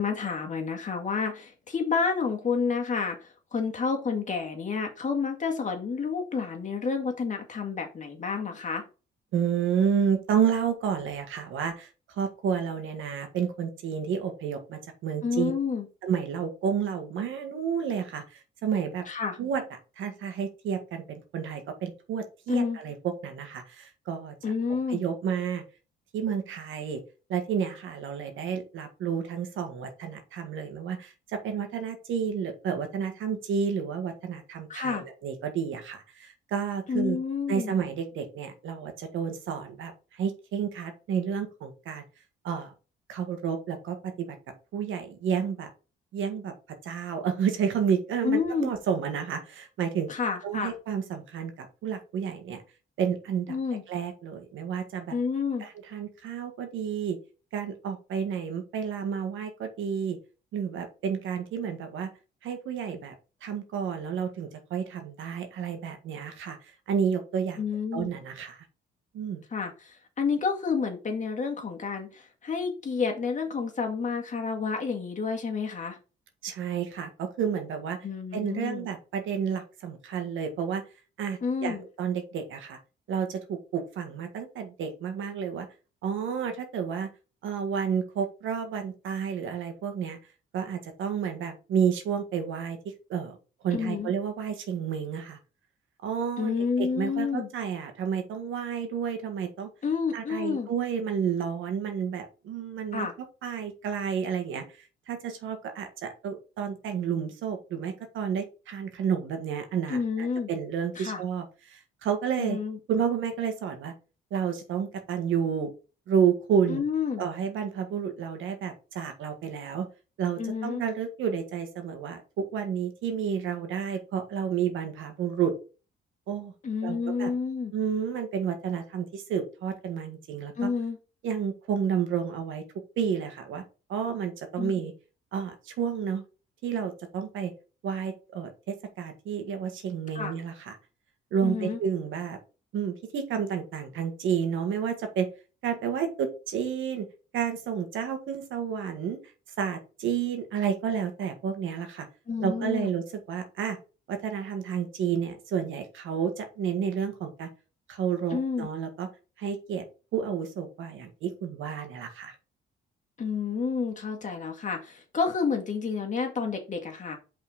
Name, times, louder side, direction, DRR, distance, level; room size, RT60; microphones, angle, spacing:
voice 1, 0.0-8.8 15.2-15.9 19.1-19.4 22.5-22.8 24.4-25.0 34.7-35.0 36.9-37.7 48.2-48.7 50.1-50.7 53.5-53.8 55.1-55.7 67.6-68.1 69.5-76.0 78.0-78.9 81.4-81.8 93.7-94.1 96.4-97.5 99.8-100.7 102.9-103.1 109.9-110.5 111.0-111.2 112.4-112.8 116.7-117.3 120.4-120.8 126.6-127.7 130.6-131.0 134.6-134.7 140.1-140.3 141.4-141.8 152.3-152.9 158.3-158.7 163.2-167.2, left 5 dB, 40° left, 2 dB, 2.0 m, -29 dB
voice 2, 9.3-15.5 16.0-19.0 19.4-19.6 20.0-22.9 23.2-24.3 24.9-25.6 26.1-27.0 27.3-37.2 37.5-42.0 42.4-42.7 43.1-44.3 44.7-45.7 46.1-46.5 46.8-50.1 50.4-52.6 53.0-53.6 53.9-55.2 55.6-57.2 57.5-60.2 60.5-62.1 62.4-63.1 63.4-66.6 66.9-67.6 67.9-68.6 69.1-69.4 76.4-78.0 78.3-80.8 81.2-82.8 83.1-85.7 86.0-87.1 87.4-90.2 90.5-92.8 93.1-93.3 93.6-95.4 96.0-99.7 100.1-103.1 103.4-104.6 105.1-112.6 112.9-113.9 114.3-115.7 116.1-116.8 117.2-119.9 120.2-125.5 126.3-126.5 126.8-127.3 127.7-130.7 131.2-132.6 133.0-133.6 133.9-134.9 135.3-136.2 136.6-137.5 137.8-140.8 141.3-142.4 142.7-145.3 145.6-147.1 147.3-149.2 149.6-152.1 152.4-153.8 154.1-157.5 157.9-159.1 159.4-159.8 160.1-162.3, right 7 dB, 80° right, 6 dB, 1.7 m, -30 dB
5.4 x 4.4 x 5.0 m, 0.33 s
cardioid pair, 90°, 20 cm